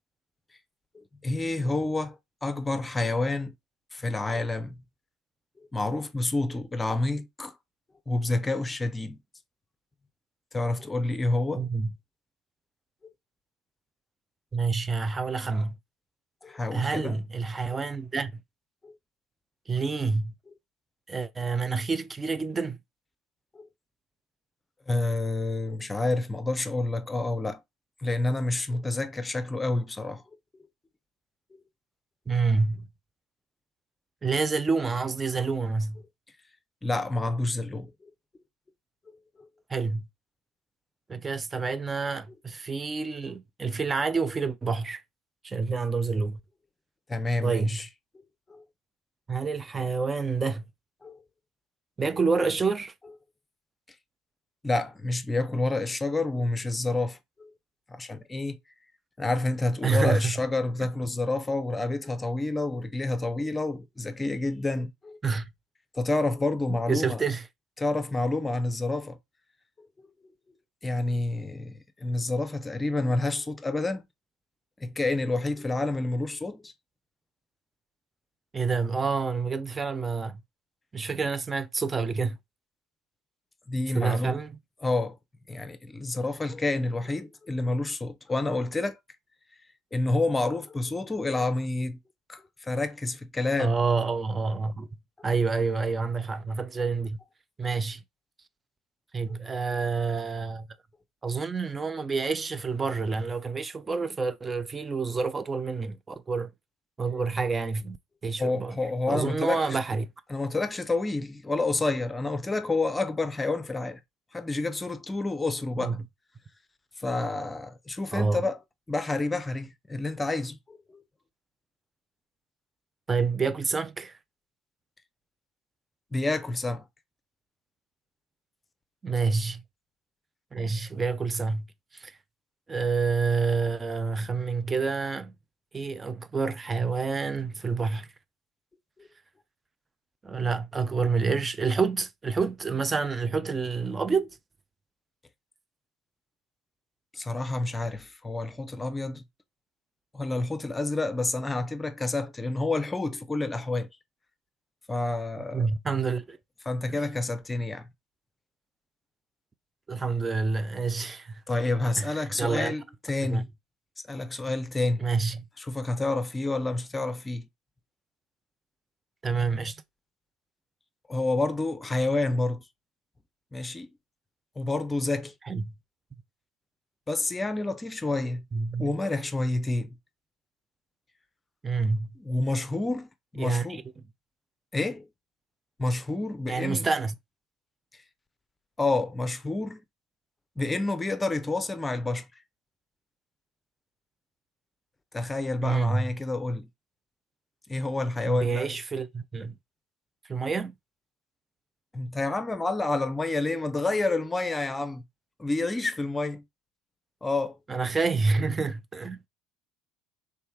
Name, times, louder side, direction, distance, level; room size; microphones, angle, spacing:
voice 1, 0.9-3.5 3.9-4.8 5.7-7.6 8.1-9.2 10.5-11.7 16.4-17.2 17.7-17.8 18.8-19.0 23.5-23.7 24.9-27.6 28.0-30.2 36.8-37.9 39.4-39.5 47.1-47.9 48.5-48.6 51.0-51.2 54.6-57.5 57.9-58.6 59.2-65.2 65.9-67.2 67.8-69.2 69.8-69.9 70.8-74.0 74.8-76.7 83.7-84.3 84.8-85.2 85.5-89.0 89.9-92.0 92.3-93.8 95.2-95.3 99.3-99.4 108.4-109.8 110.3-114.0 114.3-116.0 117.0-118.6 118.9-120.8 126.1-126.8 147.1-149.2 150.1-153.9 154.9-155.7 156.7-157.9 161.5-163.5 164.1-165.0 165.6-167.5 171.1-172.6 173.5-173.9 174.6-175.3 177.1-178.4 178.8-180.0 182.2-183.8 184.7-185.1 185.8-186.9 188.8-189.8 190.6-192.3 195.1-196.7 197.7-198.7 201.9-205.0 205.4-206.4 207.2-207.6, left 2 dB, 20° left, 0.6 m, -29 dB
voice 2, 11.6-11.9 14.5-15.7 16.7-18.4 19.7-20.3 21.1-22.8 32.3-32.9 34.2-36.0 39.7-40.0 41.1-45.0 45.4-46.4 47.4-47.8 49.3-50.6 52.0-52.9 59.8-60.3 65.2-65.5 66.9-67.4 78.5-80.4 80.9-82.4 83.9-84.5 93.6-94.9 95.2-97.2 97.6-98.0 99.1-100.7 101.2-106.5 107.0-108.0 108.2-108.8 109.1-110.1 115.8-116.0 118.1-118.4 123.1-124.2 129.0-129.6 130.5-131.7 131.9-132.2 132.7-135.3 135.7-138.1 140.2-144.4 155.5-156.4 156.9-157.0 159.9-161.4 162.0-162.1 162.4-162.7 163.2-163.4 165.0-165.5 169.2-169.8 175.5-175.6 178.5-178.9 181.6-182.1 183.4-183.8 186.5-187.1 195.6-196.1 198.2-199.6 200.3-200.7 207.7-209.2, right 4 dB, 25° right, 0.5 m, -28 dB
3.3 x 3.2 x 3.0 m
hypercardioid pair, 65°, 0 cm